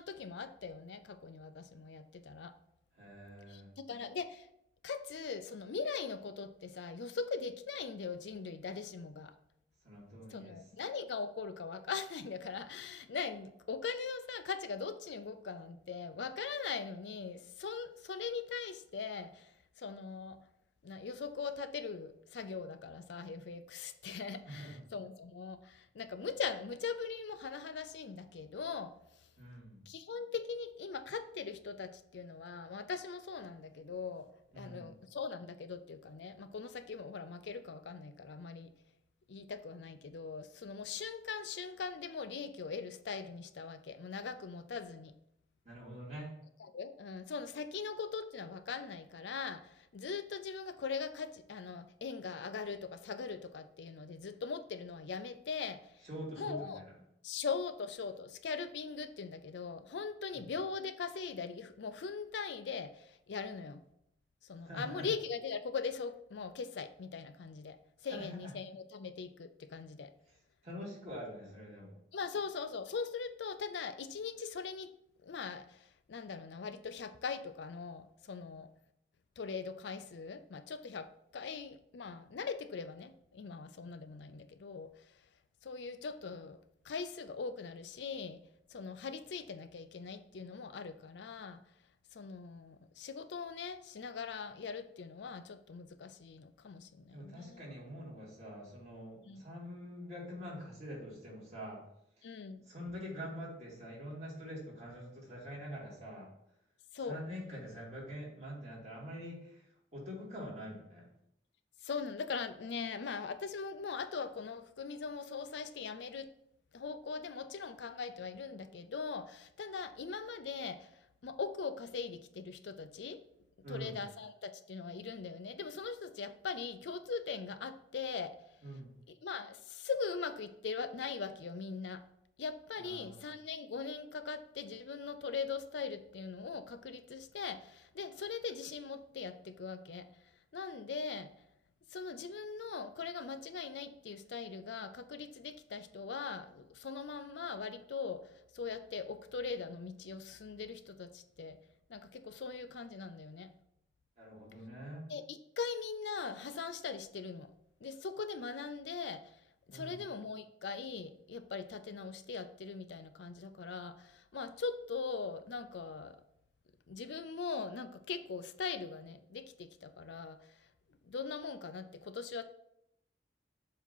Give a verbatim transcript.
時もあったよね、過去に私もやってたら。へだからでかつその未来のことってさ予測できないんだよ、人類誰しもが。その通そりのです。何が起こるか分かんないんだからなお金のさ価値がどっちに動くかなんて分からないのに、そそれに対してそのな予測を立てる作業だからさ エフエックス ってそもそもなんか無茶無茶ぶりも甚だしいんだけど、うん。基本的に今勝ってる人たちっていうのは、まあ私もそうなんだけど、うあのん。そうなんだけどっていうかね、まあ、この先もほら負けるか分かんないからあんまり言いたくはないけど、そのもう瞬間瞬間でもう利益を得るスタイルにしたわけ。もう長く持たずに。なるほどね。わかるうん、その先のことっていうのは分かんないからずっと自分がこれが価値あの円が上がるとか下がるとかっていうのでずっと持ってるのはやめて、ショートショートみたいな。もうショートショートスキャルピングっていうんだけど、本当に秒で稼いだりもう分単位でやるのよ。そのあもう利益が出たらここでそうもう決済みたいな感じでせんえんにせんえんを貯めていくって感じで。楽しくはあるね、それでも。まあそうそうそうそうするとただいちにちそれにまあなんだろうな割とひゃっかいとかのそのトレード回数、まあ、ちょっとひゃっかいまあ慣れてくればね今はそんなでもないんだけど、そういうちょっと回数が多くなるしその張り付いてなきゃいけないっていうのもあるから、その仕事をねしながらやるっていうのはちょっと難しいのかもしれなでもいね。確かに思うのがさ、そのさんびゃくまん稼いだとしてもさ、うん、うん、そんだけ頑張ってさ、いろんなストレスと感情と戦いながらさ、3そ年間でさんびゃくまんってなったらあんまりお得感はないよね。そうなんだからね、まあ私ももうあとはこの含み損を相殺してやめる方向でもちろん考えてはいるんだけど、ただ今まで、まあ、億を稼いできてる人たちトレーダーうん。さんたちっていうのがいるんだよね。でもその人たちやっぱり共通点があって、うん。いまあすぐうまくいってはないわけよみんな。やっぱりあさんねんごねんかかって自分のトレードスタイルっていうのを確立して、でそれで自信持ってやっていくわけなんで、その自分のこれが間違いないっていうスタイルが確立できた人はそのまんま割とそうやって億トレーダーの道を進んでる人たちってなんか結構そういう感じなんだよね。あ、なるほどね。で一回みんな破産したりしてるので、そこで学んでそれでうん。ももう一回やっぱり立て直してやってるみたいな感じだから、まあちょっとなんか自分もなんか結構スタイルがねできてきたからどんなもんかなって今年は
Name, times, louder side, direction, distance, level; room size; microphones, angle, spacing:
voice 1, 0.0-2.5 3.5-3.6 3.9-4.5 4.8-9.3 10.3-19.5 19.8-20.4 20.8-28.9 29.9-34.3 34.6-38.7 39.3-45.1 46.6-56.0 56.4-56.8 57.2-63.8 64.4-67.8 68.0-70.1 72.1-74.9 75.2-78.7 79.4-84.9 85.6-88.4 88.7-91.6 92.1-97.6 99.2-99.4 102.2-102.7 106.9-107.2 111.8-116.3 116.7-120.9 121.2-123.2 123.7-128.4 129.1-132.0 132.4-140.1 140.5-141.3 141.9-151.6 151.9-153.5 155.1-157.5 157.8-159.3 159.7-166.2 166.9-170.4 171.0-172.4, left 5 dB, 75° left, 0.4 m, -41 dB
voice 2, 2.9-3.7 9.8-10.6 24.5-24.8 29.4-29.8 34.5-34.9 45.6-46.3 56.0-56.9 60.3-60.4 64.6-65.1 68.1-68.5 70.6-72.0 97.1-101.8 102.2-102.3 102.6-106.3 107.0-109.6 109.9-111.1 123.6-124.0 128.6-128.9 132.8-133.2 154.2-155.1 159.7-160.0, equal, 35° right, 2.4 m, -45 dB
7.2 x 2.8 x 5.4 m
head